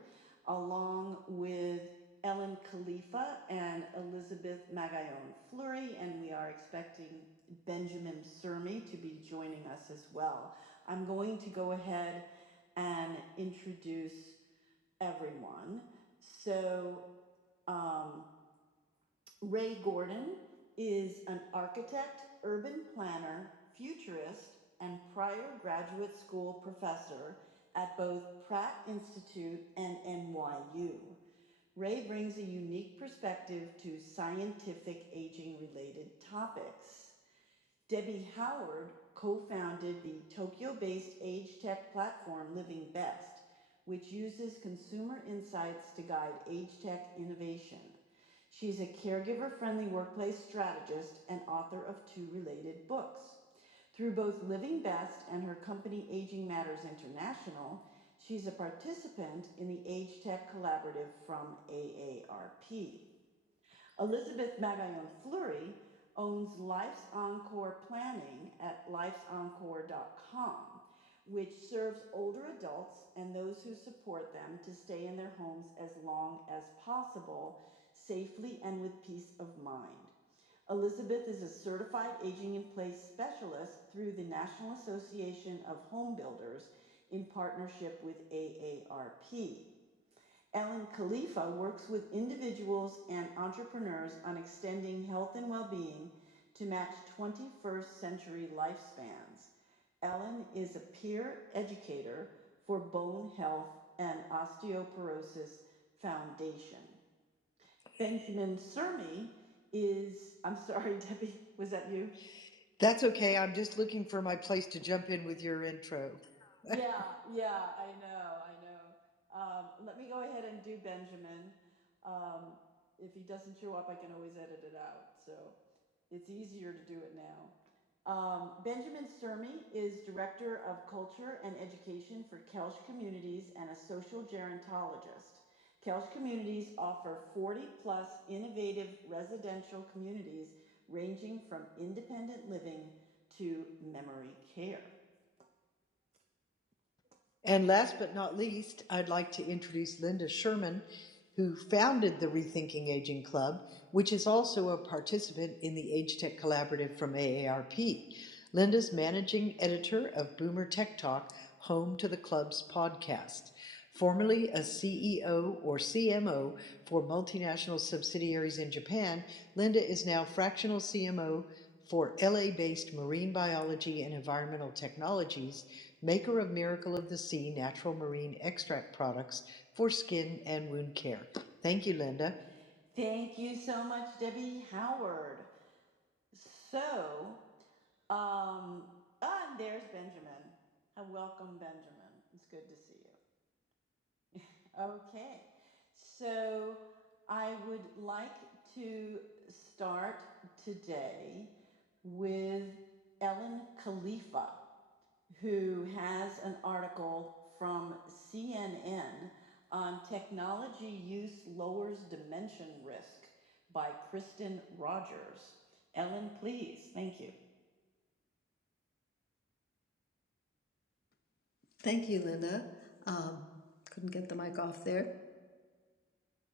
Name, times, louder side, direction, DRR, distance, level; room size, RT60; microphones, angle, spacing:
voice 1, 0.0-1.9 2.2-14.3 15.0-17.0 17.7-18.2 19.4-20.4 20.8-23.5 23.7-24.5 24.8-37.6 37.9-63.0 63.6-80.0 80.3-89.6 90.2-103.7 104.0-106.9 107.6-112.1 116.7-118.9 119.3-121.5 122.0-122.6 123.0-125.5 126.1-127.5 128.1-142.9 143.3-144.8 182.5-182.6 182.9-185.8 186.3-187.4 188.1-188.9 189.2-190.5 191.0-193.0 194.3-196.8 197.3-198.3 198.6-200.2 200.6-201.7 202.0-202.8 203.2-204.6 205.3-215.5 215.9-217.3, right 2 dB, 35° right, 5 dB, 0.6 m, -42 dB
voice 2, 112.8-116.8 147.4-171.6 171.9-182.3, left 2 dB, 20° left, 11 dB, 0.5 m, -34 dB
voice 3, 221.8-222.7 223.0-223.4 224.0-225.1, left 2 dB, 50° left, 10 dB, 0.8 m, -36 dB
23.0 x 10.5 x 2.9 m, 1.5 s
head